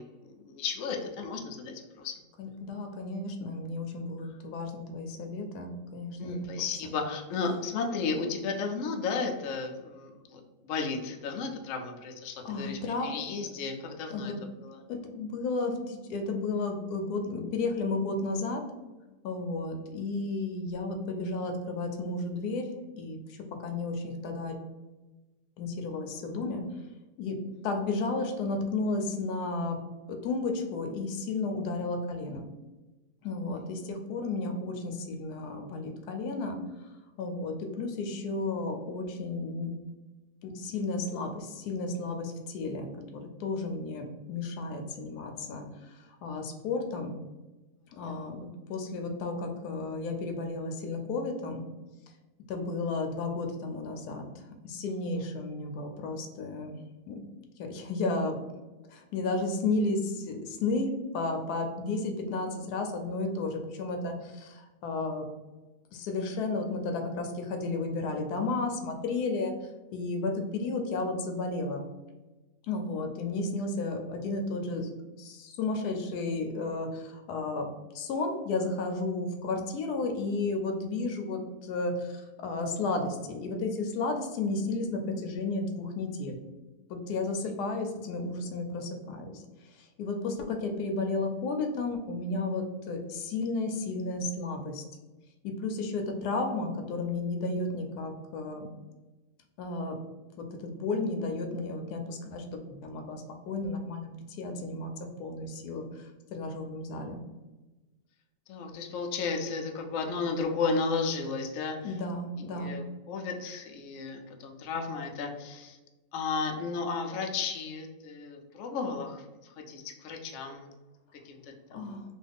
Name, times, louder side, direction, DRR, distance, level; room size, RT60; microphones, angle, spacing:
voice 1, 0.0-2.2 6.2-14.3 14.6-14.8 108.5-111.9 112.5-115.8 116.1-120.7 121.1-122.0, left 4 dB, 65° left, 3 dB, 0.8 m, -34 dB
voice 2, 2.4-6.5 6.7-6.8 12.4-13.1 14.1-14.4 14.9-18.6 19.2-22.7 23.0-24.5 25.6-26.6 27.2-27.4 27.6-29.8 30.2-32.4 33.2-36.6 37.2-39.7 40.4-47.1 47.9-51.6 52.5-54.3 54.6-56.7 57.1-57.2 57.6-58.4 58.9-65.3 65.9-69.5 69.9-71.9 72.7-74.9 75.2-77.7 77.9-86.4 86.9-89.4 89.7-94.8 95.4-98.7 99.6-100.0 100.4-104.9 105.2-107.2 111.8-112.7 121.7-122.0, left 3 dB, 85° left, 4 dB, 1.1 m, -33 dB
3.1 x 2.4 x 3.4 m, 1.1 s
omnidirectional pair, 1.7 m